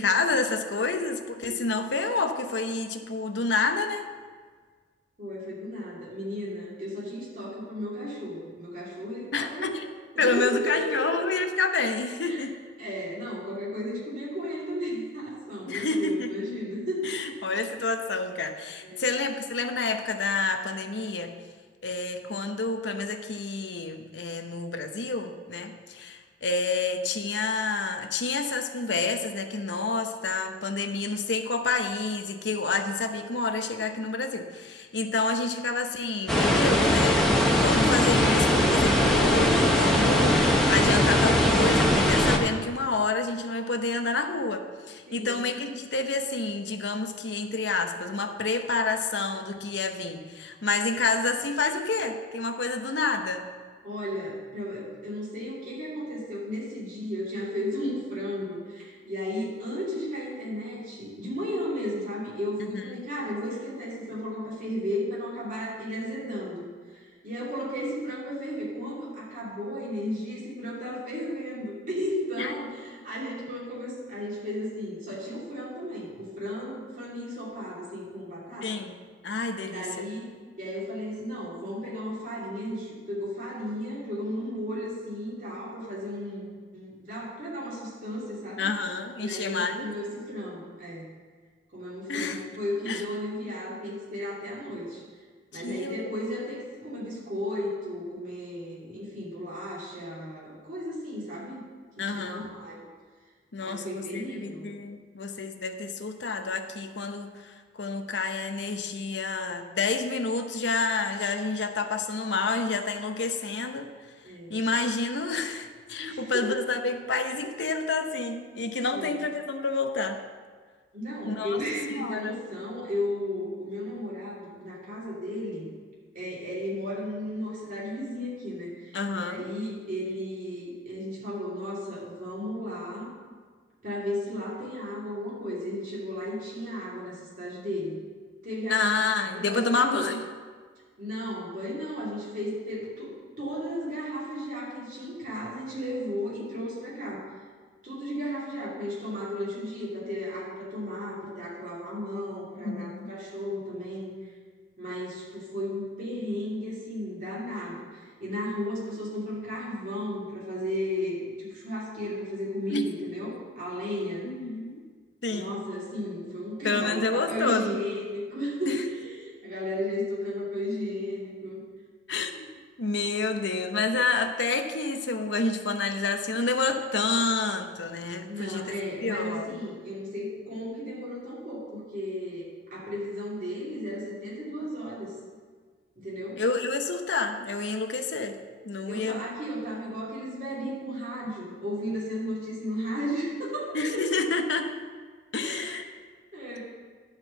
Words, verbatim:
nada dessas coisas? Porque senão ferrou, porque foi, tipo, do nada, né? Foi, foi do nada. Menina, eu só tinha estoque pro meu cachorro. Meu cachorro, ele Pelo menos o cachorro ia ficar bem. É, não, qualquer coisa a gente comia com ele também. Ação, imagina. Olha a situação, cara. Você lembra, você lembra na época da pandemia, é, quando, pelo menos aqui é, no Brasil, né, é, tinha, tinha essas conversas, né, que nossa, tá, pandemia, não sei qual país, e que a gente sabia que uma hora ia chegar aqui no Brasil. Então a gente ficava assim, meu Deus, né, vamos fazer isso, adiantava alguma coisa, porque sabendo que uma hora a gente não ia poder andar na rua. Então meio que a gente teve assim, digamos que entre aspas, uma preparação do que ia vir. Mas em casos assim faz o quê? Tem uma coisa do nada. Olha, eu, eu não sei o que, que aconteceu. Nesse dia eu tinha feito um frango. E aí, antes de cair a internet, de manhã mesmo, sabe? Eu falei, Uhum. cara, eu vou esquentar esse frango, colocar pra ferver pra não acabar ele azedando. E aí eu coloquei esse frango pra ferver. Quando acabou a energia, esse frango tava fervendo. Então, a gente começou, a gente fez assim, só tinha o frango também. O frango, o franguinho ensopado, assim, com batata. Sim. Ai, E delícia. aí, e aí eu falei assim, não, vamos pegar uma farinha, a gente pegou farinha, jogamos num molho assim e tal, pra fazer um, um dá- pra dar uma sustância, sabe? Aham, E aí encher a gente mais. comeu esse frango, é, comemos frango, foi o que deu aliviado, tem que esperar até a noite. Mas aí Que depois eu tenho que comer biscoito, comer, enfim, bolacha, coisa assim, sabe? Que te dá uma Aham. raiva. Aí Nossa, foi você deve terrível. ter, vocês devem ter surtado. Aqui, quando, quando cai a energia, dez minutos já, já, a gente já tá passando mal, a gente já tá enlouquecendo. É. Imagino o para saber que o país inteiro tá assim e que não tem É. previsão para voltar. Não, eu, Nossa pra você ter Senhora. noção, eu, o meu namorado, na casa dele, é, ele mora numa cidade vizinha aqui, né? E Aham. aí ele, a gente falou, nossa, vamos lá pra ver se lá tem água, alguma coisa. Ele chegou lá e tinha água nessa cidade dele. Teve água Ah, deu pra tomar suficiente. banho. Não, banho não, a gente fez teve to- todas as garrafas de água que a gente tinha em casa, a gente levou e trouxe pra cá. Tudo de garrafa de água pra gente tomar durante o dia, pra ter água pra tomar, pra ter água pra lavar a mão, pra dar pro cachorro também. Mas, tipo, foi um perrengue, assim, danado. E na rua as pessoas comprando carvão pra fazer, tipo, churrasqueiro pra fazer comida, entendeu? A lenha. Sim, Nossa, assim, foi um pelo menos caos. é Papel gostoso. higiênico. A galera já estocando papel higiênico. Meu Deus, mas a- até que se a gente for analisar assim, não demorou tanto, né? Podia Não, ter sido é, mas pior. assim, eu não sei como que demorou tão pouco, porque a previsão deles era setenta e duas horas, entendeu? Eu, eu ia surtar, eu ia enlouquecer. Não Eu ia. aqui, eu tava igual aqueles velhinhos com rádio, ouvindo assim as notícias no rádio. É,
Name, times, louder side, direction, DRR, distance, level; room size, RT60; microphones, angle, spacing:
voice 1, 0.0-4.1 9.3-9.9 10.2-12.5 15.7-16.3 17.0-21.3 21.8-53.5 62.6-63.0 72.4-72.5 78.6-80.0 88.6-89.9 92.1-92.4 92.9-93.0 95.5-96.1 102.0-102.4 103.5-113.9 114.5-120.2 121.2-121.6 121.9-122.4 128.9-129.4 138.7-140.2 152.6-153.1 162.7-162.9 164.2-164.8 165.2-165.5 166.6-167.8 168.7-168.8 172.1-172.5 172.8-178.6 179.0-179.6 186.4-188.4 188.6-189.2 193.7-194.7 195.3-195.8, left 3 dB, 90° left, 7 dB, 0.8 m, -29 dB
voice 2, 5.2-9.7 10.1-11.1 12.2-12.4 12.8-17.4 18.8-19.1 45.1-45.4 53.8-78.7 79.6-80.3 80.6-88.7 89.2-91.0 91.7-95.0 95.5-101.6 102.0-102.9 103.6-104.7 114.2-114.6 116.0-116.6 118.9-119.2 120.9-125.6 126.1-133.1 133.8-138.0 138.4-138.9 139.2-140.1 141.0-143.1 143.4-147.4 147.8-154.1 154.8-164.3 165.3-171.6 178.3-185.2 186.0-186.4 188.9-194.1 195.4-195.8 196.3-196.6, left 1 dB, 50° right, -6 dB, 2.9 m, -34 dB
sound 1, 36.3-42.4, equal, ahead, 0.9 m, -21 dB
11.5 x 4.5 x 6.7 m, 1.5 s
head